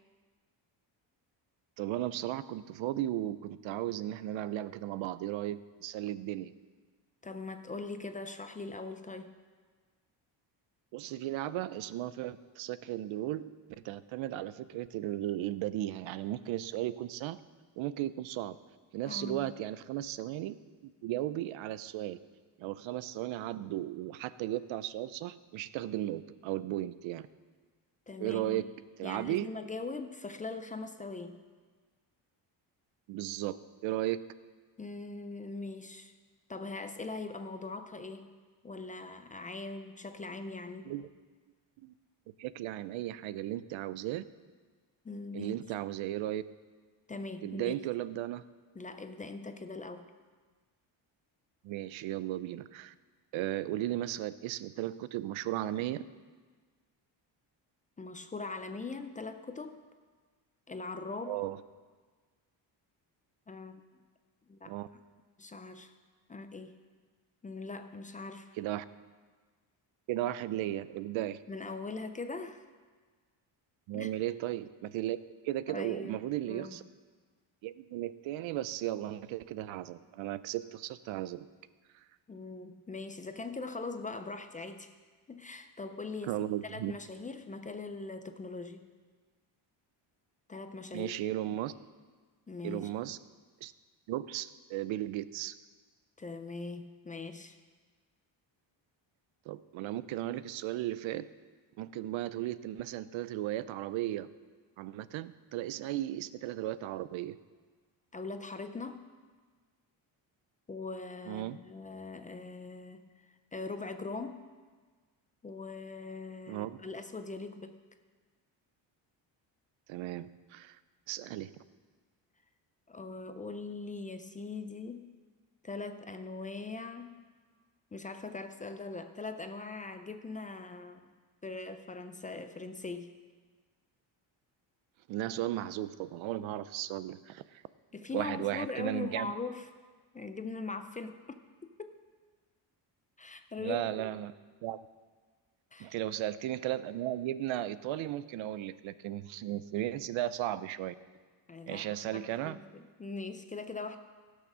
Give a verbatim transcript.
طب انا بصراحه كنت فاضي وكنت عاوز ان احنا نلعب لعبه كده مع بعض، ايه رايك نسلي الدنيا؟ طب ما تقولي كده، اشرح لي الأول طيب. بص، في لعبه اسمها فيفت سكند رول، بتعتمد على فكره ال- البديهه. يعني ممكن السؤال يكون سهل وممكن يكون صعب في نفس اه. الوقت. يعني في خمس ثواني تجاوبي على السؤال. لو الخمس ثواني عدوا وحتى جاوبت على السؤال صح مش هتاخد النقطه او البوينت يعني. ايه تمام. رايك يعني لازم تلعبي؟ أجاوب في خلال الخمس ثواني؟ بالظبط، ايه رايك؟ مم، مش. طب هي أسئلة هيبقى موضوعاتها ايه، ولا عام بشكل عام يعني؟ بشكل عام اي حاجه اللي انت عاوزاه. مم، اللي انت ماشي. عاوزاه، ايه رايك؟ تمام تبدا انت ولا ماشي. ابدا انا؟ لا، ابدأ انت كده الأول. ماشي، يلا بينا. آه، قولي لي مثلا اسم ثلاث كتب مشهورة عالمية. مشهورة عالميا ثلاث كتب. العراب. اه. آه. لا. اه. مش عارف. آه ايه. مم، لا مش عارف. كده واحد. كده واحد ليا، ابداي. من أولها كده. نعمل ايه طيب؟ ما تلاقي كده كده طيب. المفروض اللي يخسر مم. ياخد من التاني. بس يلا، انا كده كده هعزم. انا كسبت خسرت هعزمك. مم، ماشي، اذا كان كده خلاص بقى براحتي عادي. طب قولي يا سيدي، خلاص. ثلاث مشاهير في مجال التكنولوجيا. ثلاث مشاهير. ماشي، ايلون ماسك. ايلون ماشي. ماسك، ستيف جوبز، آه، بيل جيتس. تمام ماشي. طب ما انا ممكن اقول لك السؤال اللي فات. ممكن بقى تقولي لي مثلا ثلاث روايات عربية عامة. تلاقي اسم اي اسم ثلاث روايات عربية. أولاد حارتنا. و اه. آه، آه، ربع جرام. اه. والأسود يليق بك. تمام. اسألي. آه، قولي يا سيدي، ثلاث أنواع. مش عارفة تعرف السؤال ده ولا لأ. ثلاث أنواع جبنة فر- فرنسا فرنسية. لا، سؤال محذوف طبعا، عمري ما هعرف السؤال ده. في نوع واحد واحد مشهور كده قوي نرجع. ومعروف، الجبنة المعفنة. أنا لا لا لسه- لا. انت لو سألتني ثلاث انواع جبنة ايطالي ممكن اقول لك، لكن الفرنسي ده صعب شوية. لا، ايش هسألك انا؟ فرنسي. ماشي، كده كده واحد.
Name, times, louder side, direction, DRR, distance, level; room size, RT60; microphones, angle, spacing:
voice 1, 1.8-6.5 10.9-17.4 17.8-18.6 18.9-22.2 22.6-27.3 28.2-28.7 29.0-29.5 33.1-34.3 40.9-41.1 41.8-41.9 42.4-44.2 45.3-46.4 47.4-48.4 51.6-52.9 53.3-56.0 61.3-61.6 64.7-64.9 68.6-68.8 70.1-71.4 73.9-75.2 75.4-76.8 77.6-81.4 86.3-86.9 90.9-91.7 92.6-93.2 93.6-93.7 94.1-95.6 99.5-101.3 101.8-104.3 104.8-107.4 111.3-111.6 116.5-116.8 119.9-120.8 121.1-121.5 135.1-137.6 138.1-139.3 143.6-144.3 144.6-144.8 145.8-150.9 151.7-152.6, right 14 dB, 85° right, 16 dB, 0.6 m, -35 dB
voice 2, 7.2-9.3 19.1-19.5 28.1-28.6 29.0-31.4 34.8-36.1 36.5-38.3 38.6-40.9 45.0-45.6 47.1-47.8 48.7-50.1 58.0-59.8 60.7-61.4 63.5-63.8 64.5-65.0 65.4-65.9 66.3-66.8 67.4-68.6 71.5-72.6 73.9-74.1 75.7-76.2 76.5-76.8 82.3-84.9 85.3-86.4 86.6-88.9 90.5-91.1 92.5-92.9 96.2-97.6 108.1-109.0 110.7-113.1 113.5-114.4 115.4-117.8 122.9-125.1 125.6-127.1 127.9-131.1 131.4-133.1 137.9-139.7 140.1-141.4 141.6-141.9 143.2-144.1 145.7-145.9 151.5-154.0, left 3 dB, 20° left, 8 dB, 0.4 m, -41 dB
16.0 x 6.5 x 6.1 m, 1.4 s
cardioid pair, 145°, 46 cm